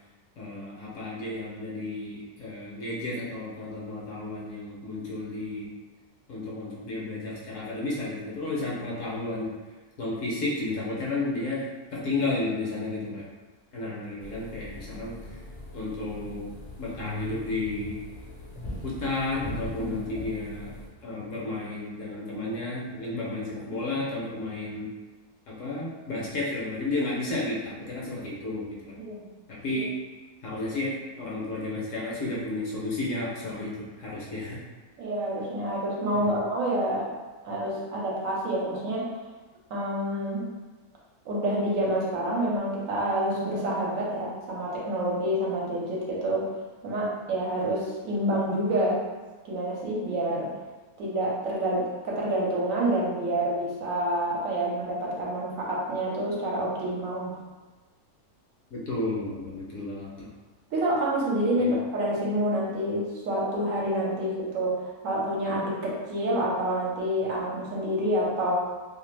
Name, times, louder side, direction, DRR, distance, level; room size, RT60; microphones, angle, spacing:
voice 1, 0.4-5.7 6.3-9.5 10.0-11.6 11.9-13.3 13.7-15.2 15.7-16.5 16.8-18.0 18.8-20.7 21.0-24.9 25.5-29.0 29.5-29.9 30.4-33.7 34.0-34.6 36.1-36.4 58.7-60.3 61.6-61.7, left 2 dB, 65° left, -4 dB, 0.9 m, -32 dB
sound 1, 14.2-20.9, left 1 dB, 40° left, 0.5 m, -41 dB
voice 2, 19.8-20.4 29.0-29.2 29.7-29.8 35.0-37.1 37.4-39.1 39.7-40.5 41.3-46.5 46.8-49.0 49.4-50.5 51.0-57.4 60.7-68.6, right 1 dB, 70° right, -4 dB, 1.0 m, -28 dB
2.6 x 2.4 x 3.2 m, 1.3 s
omnidirectional pair, 1.6 m